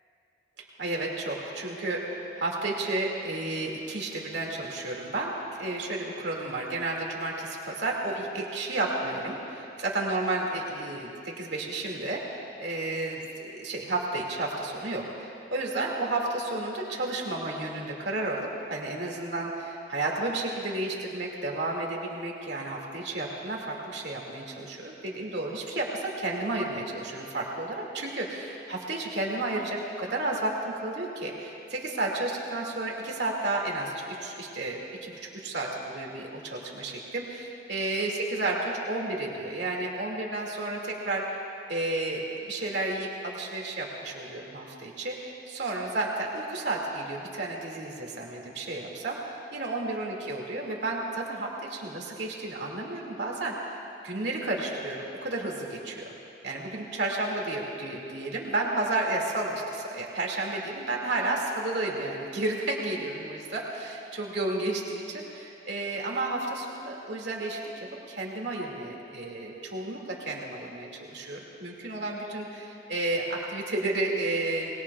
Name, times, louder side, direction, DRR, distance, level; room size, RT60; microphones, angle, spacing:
voice 1, 0.8-12.2 12.6-41.3 41.7-49.2 49.5-53.6 54.0-56.1 56.4-67.6 68.1-74.7, right 2 dB, 65° right, -1 dB, 2.3 m, -32 dB
25.0 x 21.0 x 2.4 m, 2.8 s
head